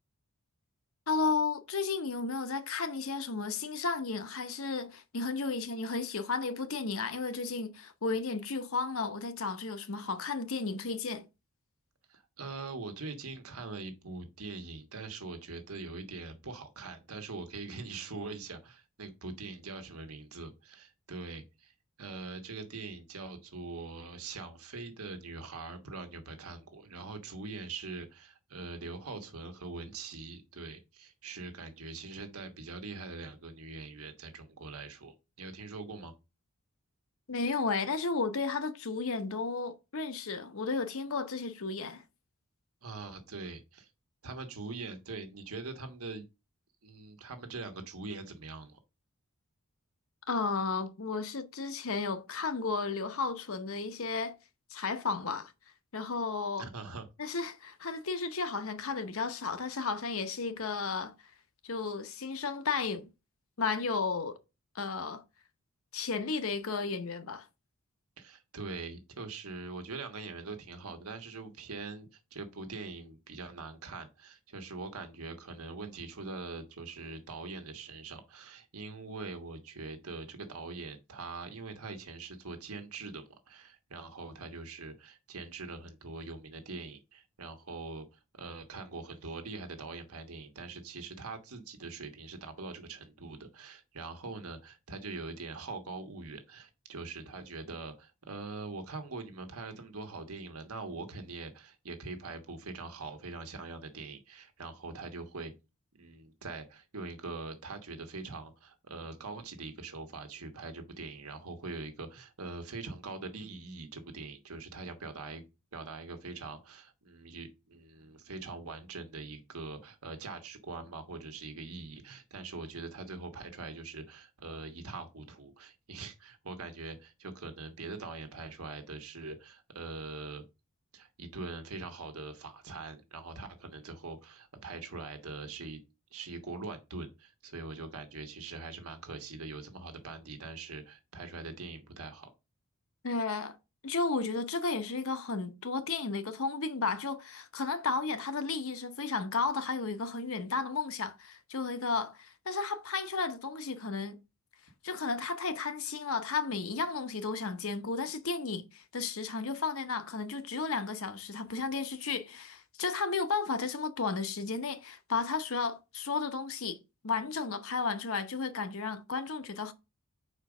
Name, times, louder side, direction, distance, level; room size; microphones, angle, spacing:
voice 1, 1.1-11.3 37.3-42.0 50.3-54.3 54.7-55.5 55.9-56.7 57.2-61.1 61.6-63.1 63.6-64.4 64.7-65.2 65.9-67.5 143.0-143.6 143.8-154.2 154.8-166.8 167.0-169.7, left 4 dB, 65° left, 0.8 m, -33 dB
voice 2, 12.1-36.1 42.8-43.9 44.2-46.2 46.8-48.8 56.5-57.1 68.2-105.5 105.9-115.4 115.7-130.4 130.9-135.8 136.1-142.3, right 3 dB, 80° right, 1.3 m, -43 dB
5.2 x 4.5 x 5.9 m
head